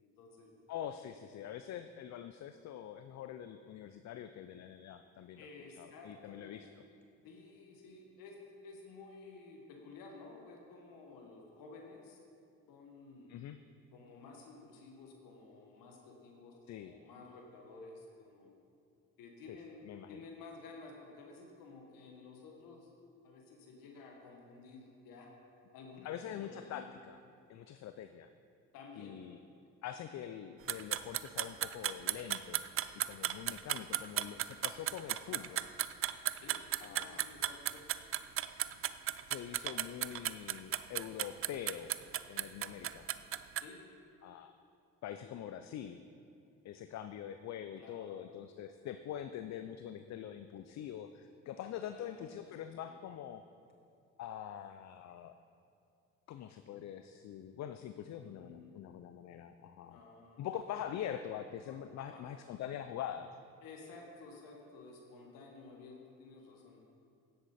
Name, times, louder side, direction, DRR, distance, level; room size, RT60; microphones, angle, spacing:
voice 1, 0.0-0.5 1.0-1.4 5.4-6.6 7.2-12.2 12.7-13.4 13.9-18.5 19.2-22.9 23.2-25.3 25.7-26.1 26.4-26.9 28.7-29.2 35.4-35.6 36.4-36.6 36.9-37.9 43.6-43.8 45.2-45.4 47.8-48.2 51.9-52.3 52.8-52.9 58.2-58.7 59.9-60.4 61.6-62.3 63.6-66.9, left 3 dB, 75° left, 1 dB, 1.4 m, -53 dB
voice 2, 0.7-5.5 5.8-6.7 13.3-13.6 16.7-16.9 19.5-19.6 19.8-20.2 26.0-27.2 27.5-28.3 29.0-29.4 29.8-32.6 33.0-35.7 36.8-37.3 39.3-41.9 42.3-43.1 44.2-44.6 45.0-46.0 46.6-53.4 54.2-55.3 56.3-60.0 60.4-63.3, left 10 dB, 55° left, 9 dB, 0.5 m, -44 dB
sound 1, 30.7-43.6, right 12 dB, 40° right, 0.4 m, -35 dB
9.9 x 8.0 x 4.2 m, 2.5 s
supercardioid pair, 65°, 34 cm